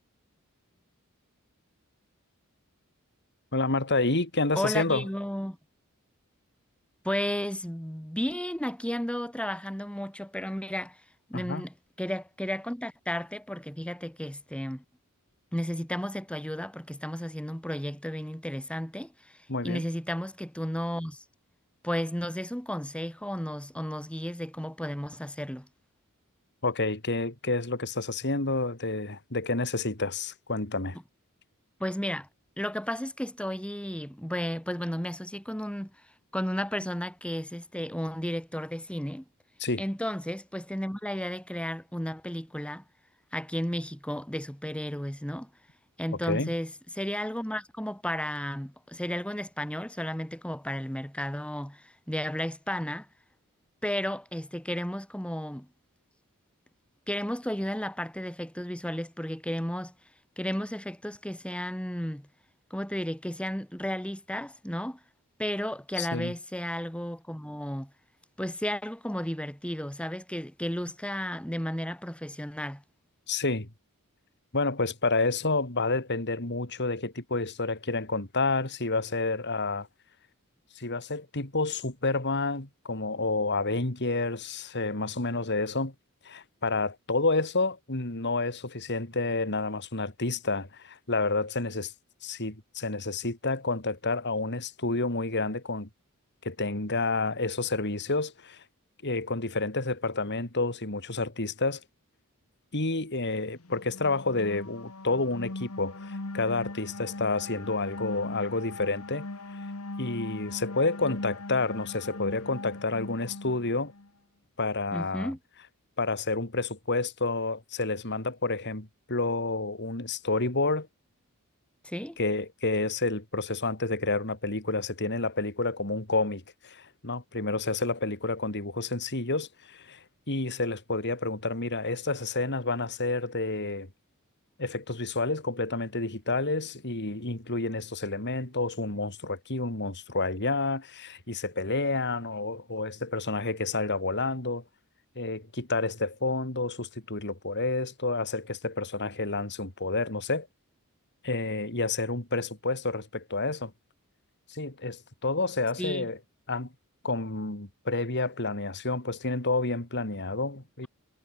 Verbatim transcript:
Hola Marta, ¿y qué andas Hola haciendo? Diego, pues bien, aquí ando trabajando mucho, pero mira, mm, Ajá, quería, quería contactarte porque fíjate que este, necesitamos de tu ayuda porque estamos haciendo un proyecto bien interesante muy y bien. necesitamos que tú nos, pues, nos des un consejo o nos, o nos guíes de cómo podemos hacerlo. Ok, ¿qué, qué es lo que estás haciendo? ¿De, de qué necesitas? Cuéntame. Pues mira, lo que pasa es que estoy, bue- pues bueno, me asocié con un, con una persona que es este, un director de cine. Sí, Entonces, pues tenemos la idea de crear una película aquí en México de superhéroes, ¿no? ok, Entonces, sería algo más como para, sería algo en español, solamente como para el mercado de habla hispana, pero este queremos como queremos tu ayuda en la parte de efectos visuales porque queremos, queremos efectos que sean, ¿cómo te diré? Que sean realistas, ¿no? Pero que a la sí, vez sea algo como, pues sea algo como divertido, ¿sabes? Que, que luzca de manera profesional. sí. Bueno, pues para eso va a depender mucho de qué tipo de historia quieran contar, si va a ser, ah, si va a ser tipo Superman como o Avengers, eh, más o menos de eso. Para todo eso no es suficiente nada más un artista. La verdad se neces- si- se necesita contactar a un estudio muy grande con que tenga esos servicios eh, con diferentes departamentos y muchos artistas. Y eh, porque es trabajo de u- todo un equipo. Cada artista está haciendo algo, algo diferente. Y se puede contactar, no sé, se podría contactar a algún estudio para, Ujú, para hacer un presupuesto. Se les manda, por ejemplo, un storyboard, ¿sí? que, que es el proceso antes de crear una película. Se tiene la película como un cómic, ¿no? Primero se hace la película con dibujos sencillos y se les podría preguntar, mira, estas escenas van a ser de efectos visuales completamente digitales y incluyen estos elementos, un monstruo aquí, un monstruo allá, y se pelean, o, o este personaje que salga volando, eh, quitar este fondo, sustituirlo por esto, hacer que este personaje lance un poder, no sé, eh, y hacer un presupuesto respecto a eso. Sí, esto, todo se Sí. hace an- con previa planeación, pues tienen todo bien planeado.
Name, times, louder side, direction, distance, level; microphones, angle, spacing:
voice 1, 3.5-5.1 11.3-11.6 19.5-19.8 26.6-31.0 39.6-39.8 46.2-46.5 66.0-66.3 73.3-73.7 74.5-79.9 80.8-85.9 86.3-91.9 92.2-95.9 96.4-98.6 99.0-101.8 102.7-109.3 110.0-113.9 114.6-115.3 116.0-120.9 122.2-133.9 134.6-144.6 145.2-150.5 151.2-153.7 154.5-156.2 156.5-156.7 157.0-160.9, left 3 dB, 55° left, 3.6 m, -29 dB
voice 2, 4.6-5.6 7.0-11.0 11.3-14.8 15.5-19.4 19.6-21.2 21.8-25.7 31.8-32.3 32.6-35.9 36.3-39.3 39.8-42.8 43.3-45.5 46.0-53.1 53.8-55.7 57.1-59.9 60.4-62.3 62.7-65.0 65.4-67.9 68.4-72.8 114.9-115.4 121.8-122.2 155.8-156.1, equal, 5° left, 3.5 m, -33 dB
sound 1, 103.6-114.1, left 2 dB, 75° left, 1.7 m, -40 dB
head